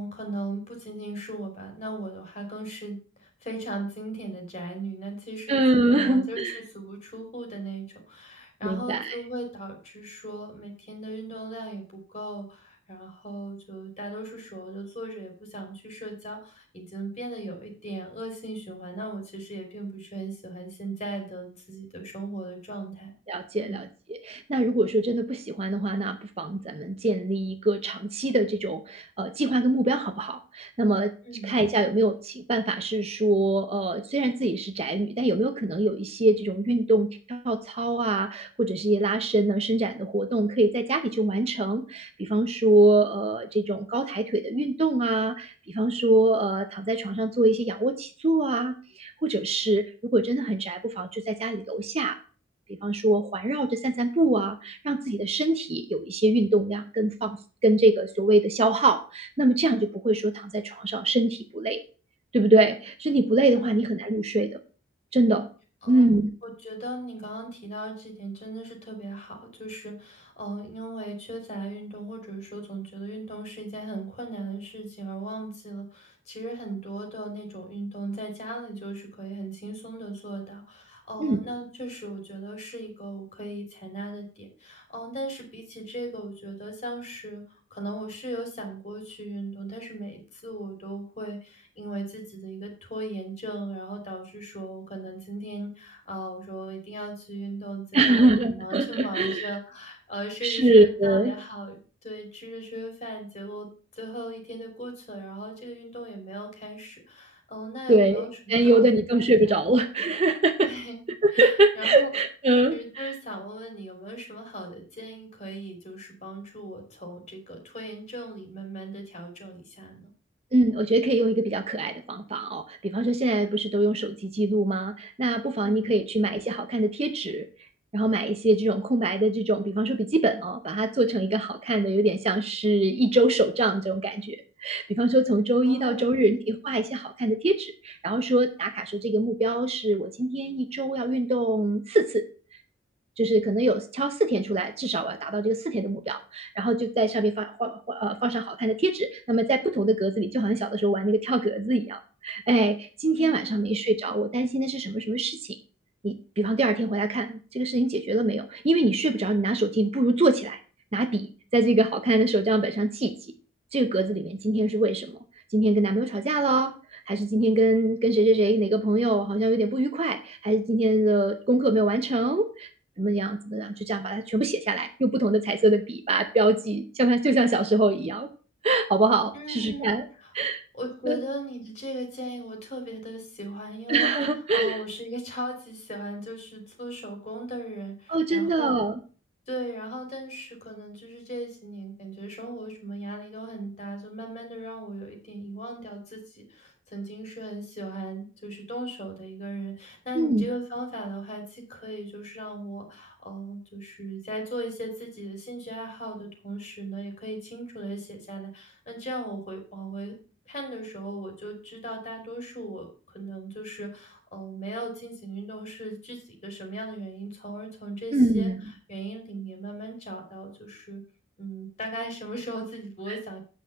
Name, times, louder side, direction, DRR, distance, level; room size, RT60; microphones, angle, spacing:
voice 1, 0.0-23.1 23.6-23.8 31.2-31.5 63.6-63.9 65.8-108.8 109.1-109.6 110.6-111.0 111.3-112.1 112.7-120.1 125.6-125.9 135.6-136.3 153.2-153.7 179.3-179.9 180.2-180.3 180.7-184.1 184.5-188.8 189.5-210.1 210.5-218.5 218.9-221.0 221.4-223.4, right 1 dB, 35° left, 3 dB, 3.3 m, -37 dB
voice 2, 5.5-6.6 8.6-9.2 23.3-31.1 31.4-52.2 52.8-57.4 57.6-61.8 62.3-64.6 65.1-65.5 65.9-66.3 81.2-81.4 97.9-99.5 100.4-101.3 107.9-110.7 111.2-113.1 120.5-127.5 127.9-142.2 143.2-155.6 156.0-160.6 160.9-163.1 163.7-165.2 165.5-172.7 173.0-178.3 178.6-180.1 180.3-180.6 181.1-181.2 183.9-184.8 188.1-188.9 200.2-200.5 218.1-218.6, right 2 dB, 30° right, 8 dB, 0.7 m, -24 dB
8.6 x 6.4 x 5.7 m, 0.37 s
head